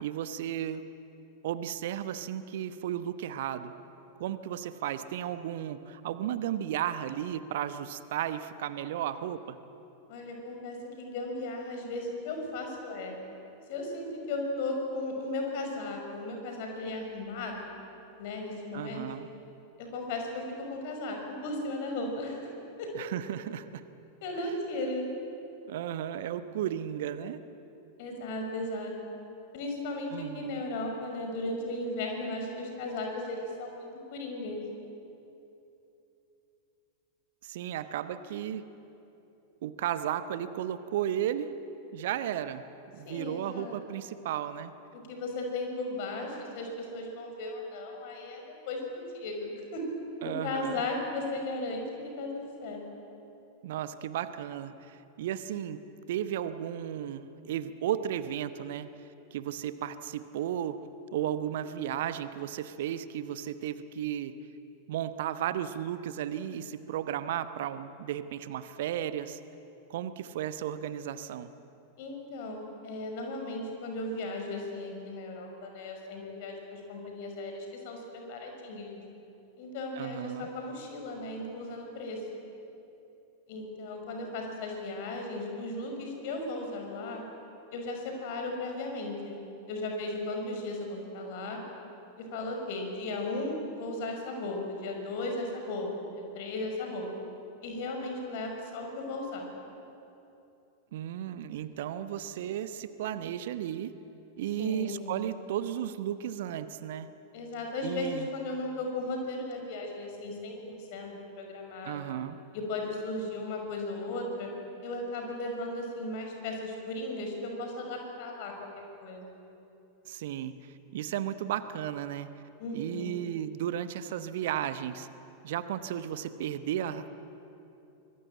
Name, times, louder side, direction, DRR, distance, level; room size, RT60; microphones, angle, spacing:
voice 1, 0.0-0.8 1.4-3.7 4.2-9.6 18.7-19.3 22.9-23.8 25.7-27.4 30.1-30.6 37.4-38.6 39.6-41.5 41.9-42.6 42.9-44.7 50.2-50.8 53.6-55.8 56.1-58.9 59.3-60.8 61.1-64.3 64.9-69.4 69.9-71.5 80.0-80.5 100.9-103.9 104.4-107.1 107.8-108.3 111.8-112.4 120.1-122.3 122.7-125.1 125.4-127.1, right 10 dB, 55° right, 12 dB, 1.0 m, -34 dB
voice 2, 10.1-13.2 13.7-17.8 18.2-19.1 19.8-22.5 22.8-23.1 24.2-25.1 28.0-28.9 29.5-34.6 43.1-43.8 44.9-49.8 50.2-51.8 52.2-52.9 72.0-79.0 79.6-82.2 83.5-87.2 87.7-89.4 89.7-91.6 92.2-95.9 96.2-97.0 97.6-99.5 104.6-105.1 107.3-110.6 110.9-112.0 112.5-114.5 114.8-119.4 122.6-123.2, left 2 dB, 50° left, 3 dB, 5.7 m, -36 dB
25.0 x 21.0 x 8.9 m, 2.9 s
figure-of-eight pair, 90°, 0 cm